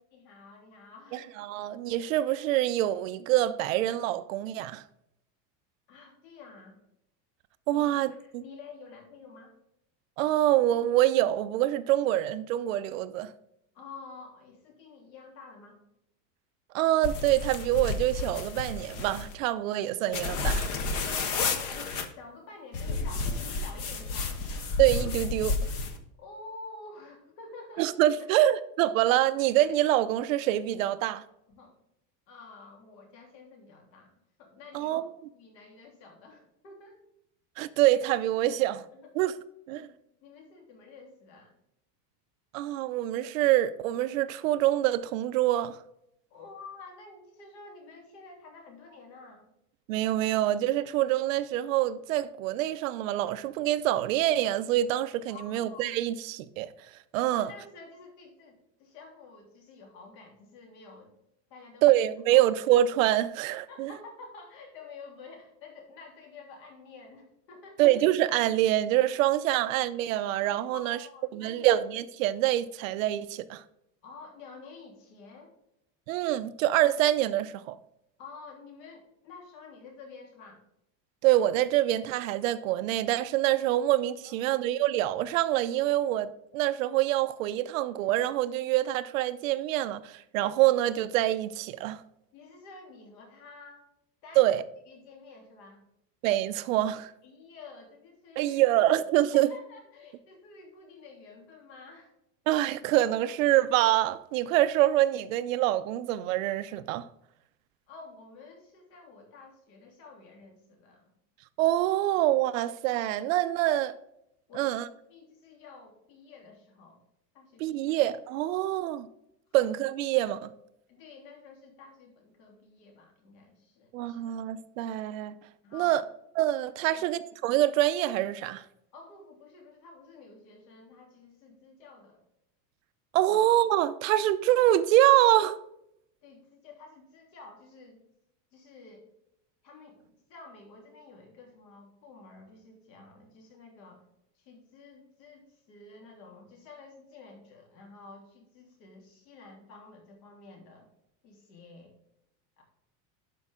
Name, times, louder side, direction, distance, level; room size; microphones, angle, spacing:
voice 1, 0.1-1.3 5.9-6.8 7.7-9.5 13.7-15.8 21.3-24.4 26.2-27.9 28.3-28.5 30.8-30.9 31.5-31.7 32.3-34.1 34.4-35.0 35.3-37.0 38.4-38.6 38.9-39.1 39.7-39.9 40.2-41.6 46.3-49.5 55.3-55.9 57.3-61.1 61.5-62.0 62.3-62.5 63.7-67.9 70.7-71.8 74.0-75.5 78.2-80.6 84.2-84.5 92.3-93.8 94.2-94.5 94.9-95.8 97.2-98.6 99.3-102.1 107.9-111.1 113.6-113.9 114.5-114.8 115.1-117.0 117.3-117.9 120.9-124.4 125.6-126.0 126.8-127.1 128.9-132.2 133.3-133.4 136.2-138.0 138.5-139.0 139.6-144.0 144.3-150.9 151.2-151.9 152.6-152.7, left 4 dB, 80° left, 3.2 m, -50 dB
voice 2, 1.1-4.8 7.7-8.4 10.2-13.3 16.7-20.7 24.8-25.6 27.8-31.2 34.7-35.0 37.6-38.8 39.2-39.3 39.7-39.9 42.5-45.8 49.9-56.7 57.1-57.5 61.8-63.9 67.8-71.0 71.3-73.6 76.1-77.8 81.2-92.0 94.4-94.6 96.2-97.1 98.4-99.5 102.5-107.1 111.6-113.9 114.5-114.9 117.6-119.1 119.5-120.5 123.9-125.3 125.7-126.0 126.4-128.6 133.1-135.6, right 14 dB, 55° right, 0.5 m, -25 dB
sound 1, 17.0-19.3 20.1-22.0 22.7-26.0, left 3 dB, 30° left, 0.4 m, -31 dB
11.5 x 5.3 x 3.6 m
supercardioid pair, 175°, 50 cm